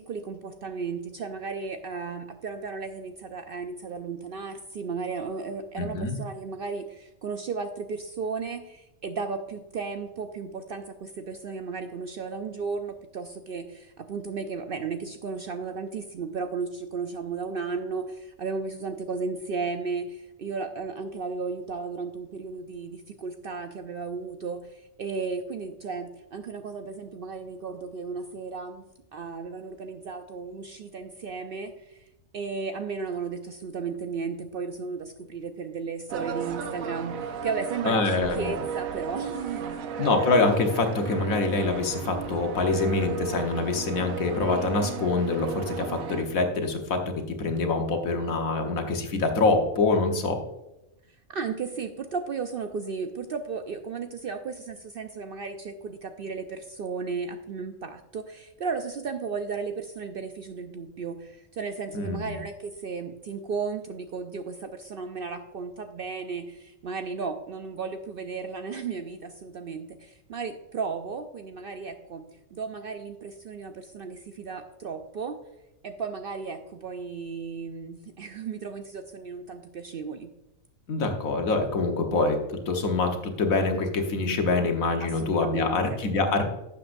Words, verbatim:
piccoli comportamenti, cioè magari ehm, piano piano lei si è iniziata, è iniziata ad allontanarsi, magari eh, era una Mhm. persona che magari conosceva altre persone e dava più tempo, più importanza a queste persone che magari conosceva da un giorno, piuttosto che appunto me che, vabbè, non è che ci conosciamo da tantissimo, però conos- ci conosciamo da un anno, abbiamo vissuto tante cose insieme, io eh, anche l'avevo aiutata durante un periodo di difficoltà che aveva avuto e quindi cioè, anche una cosa, per esempio, magari mi ricordo che una sera avevano organizzato un'uscita insieme e a me non avevano detto assolutamente niente, poi lo sono venuta a scoprire per delle storie di Instagram, che vabbè sembra una Eh, sciocchezza, però No, però è anche il fatto che magari lei l'avesse fatto palesemente, sai, non avesse neanche provato a nasconderlo, forse ti ha fatto riflettere sul fatto che ti prendeva un po' per una, una che si fida troppo, non so. anche sì, purtroppo io sono così, purtroppo io, come ho detto sì, ho questo senso, senso che magari cerco di capire le persone a primo impatto, però allo stesso tempo voglio dare alle persone il beneficio del dubbio, cioè nel senso che magari non Mm. è che se ti incontro dico, oddio, questa persona non me la racconta bene, magari no, non voglio più vederla nella mia vita assolutamente, magari provo, quindi magari ecco, do magari l'impressione di una persona che si fida troppo e poi magari ecco, poi mi trovo in situazioni non tanto piacevoli. D'accordo, vabbè, comunque poi tutto sommato tutto è bene quel che finisce bene, immagino tu abbia Assolutamente. archivia- ar-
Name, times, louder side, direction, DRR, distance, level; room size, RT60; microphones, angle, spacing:
voice 1, 0.0-28.9 29.1-32.1 32.3-39.8 51.3-75.4 75.8-80.3 85.0-86.0, right 5 dB, 65° right, 7 dB, 0.6 m, -34 dB
voice 2, 5.8-6.2 37.8-38.5 40.0-50.4 61.9-62.4 80.9-86.4, left 3 dB, 85° left, 4 dB, 1.6 m, -25 dB
sound 1, 36.1-46.2, right 7 dB, 80° right, 1.1 m, -34 dB
11.5 x 7.6 x 2.6 m, 0.93 s
omnidirectional pair, 1.4 m